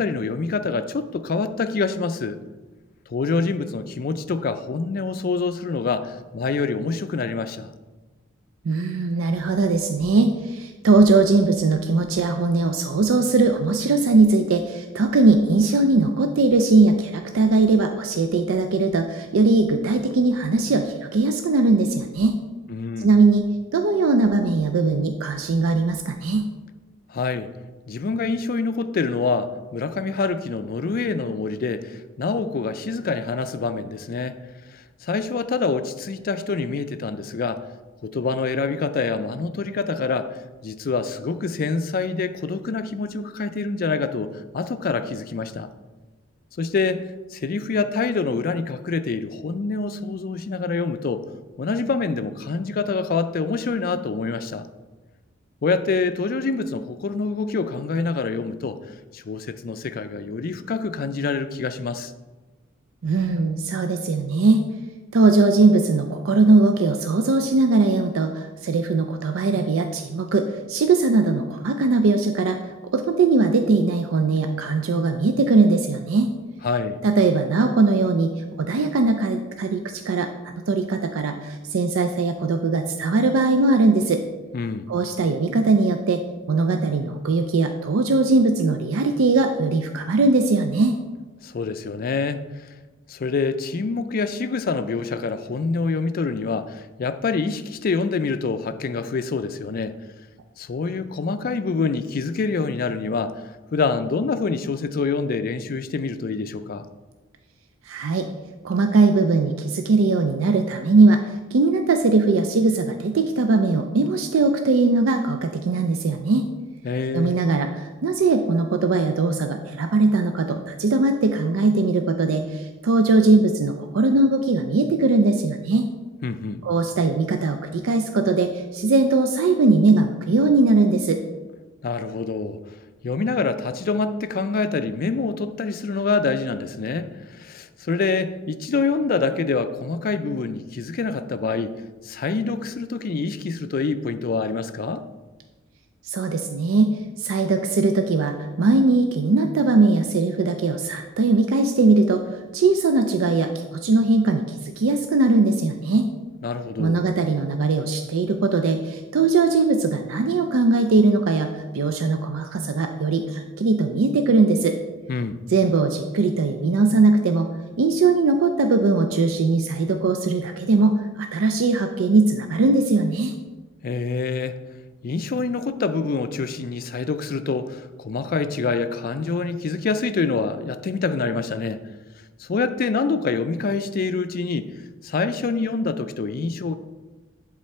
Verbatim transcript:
の読み方がちょっと変わった気がします。登場人物の気持ちとか本音を想像するのが前より面白くなりました。うーん、なるほどですね。登場人物の気持ちや本音を想像する面白さについて、特に印象に残っているシーンやキャラクターがいれば教えていただけると、より具体的に話を広げやすくなるんですよね。ちなみうん。に、どのような場面や部分に関心がありますかね。はい。自分が印象に残っているのは、村上春樹のノルウェーの森で、直子が静かに話す場面ですね。最初はただ落ち着いた人に見えてたんですが、言葉の選び方や間の取り方から、実はすごく繊細で孤独な気持ちを抱えているんじゃないかと、後から気づきました。そして、セリフや態度の裏に隠れている本音を想像しながら読むと、同じ場面でも感じ方が変わって面白いなと思いました。こうやって登場人物の心の動きを考えながら読むと、小説の世界がより深く感じられる気がします。うん、そうですよね。登場人物の心の動きを想像しながら読むと、セリフの言葉選びや沈黙、仕草などの細かな描写から、表には出ていない本音や感情が見えてくるんですよね。はい。例えば、直子のように穏やかな語り口から、あの取り方から、繊細さや孤独が伝わる場合もあるんです。うん。こうした読み方によって、物語の奥行きや登場人物のリアリティがより深まるんですよね。そうですよね。それで沈黙や仕草の描写から本音を読み取るには、やっぱり意識して読んでみると発見が増えそうですよね。そういう細かい部分に気づけるようになるには、普段どんな風に小説を読んで練習してみるといいでしょうか。はい。細かい部分に気づけるようになるためには、気になったセリフや仕草が出てきた場面をメモしておくというのが効果的なんですよね。読みながら、なぜこの言葉や動作が選ばれたのかと立ち止まって考えてみることで、登場人物の心の動きが見えてくるんですよね。うんうん。こうした読み方を繰り返すことで、自然と細部に目が向くようになるんです。なるほど。読みながら立ち止まって考えたりメモを取ったりするのが大事なんですね。それで一度読んだだけでは細かい部分に気づけなかった場合、再読するときに意識するといいポイントはありますか？そうですね。再読するときは、前に気になった場面やセリフだけをさっと読み返してみると、小さな違いや気持ちの変化に気づきやすくなるんですよね。なるほど。物語の流れを知っていることで、登場人物が何を考えているのかや、描写の細かさがよりはっきりと見えてくるんです。うん。全部をじっくりと読み直さなくても、印象に残った部分を中心に再読をするだけでも、新しい発見につながるんですよね。へえ、印象に残った部分を中心に再読すると、細かい違いや感情に気づきやすいというのはやってみたくなりましたね。そうやって何度か読み返しているうちに、最初に読んだ時と印象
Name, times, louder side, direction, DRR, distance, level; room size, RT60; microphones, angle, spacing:
voice 1, 0.0-2.4 3.1-7.7 22.7-23.1 27.1-27.5 27.9-34.3 34.7-37.6 38.0-40.4 40.6-45.7 46.6-47.0 47.3-51.2 51.6-54.7 55.6-58.8 59.1-62.1 76.6-77.0 84.5-84.9 91.4-92.7 93.1-99.9 100.6-103.4 103.7-106.9 116.8-117.4 126.2-126.6 131.8-132.8 133.0-141.7 142.0-145.0 156.4-157.0 165.1-165.4 173.8-174.6 175.0-181.8 182.4-184.7 185.0-186.7, left 4 dB, 45° left, 11 dB, 0.4 m, -26 dB
voice 2, 8.6-22.3 23.0-23.5 23.7-26.5 63.0-64.6 65.1-72.6 72.9-76.3 77.0-80.3 80.7-84.2 84.9-86.2 86.5-91.0 107.9-108.3 108.6-116.4 117.1-125.9 126.6-131.2 146.0-156.1 156.8-164.8 165.5-167.5 167.8-173.3, right 3 dB, 80° right, 6 dB, 0.4 m, -20 dB
11.0 x 3.7 x 4.2 m, 1.2 s
head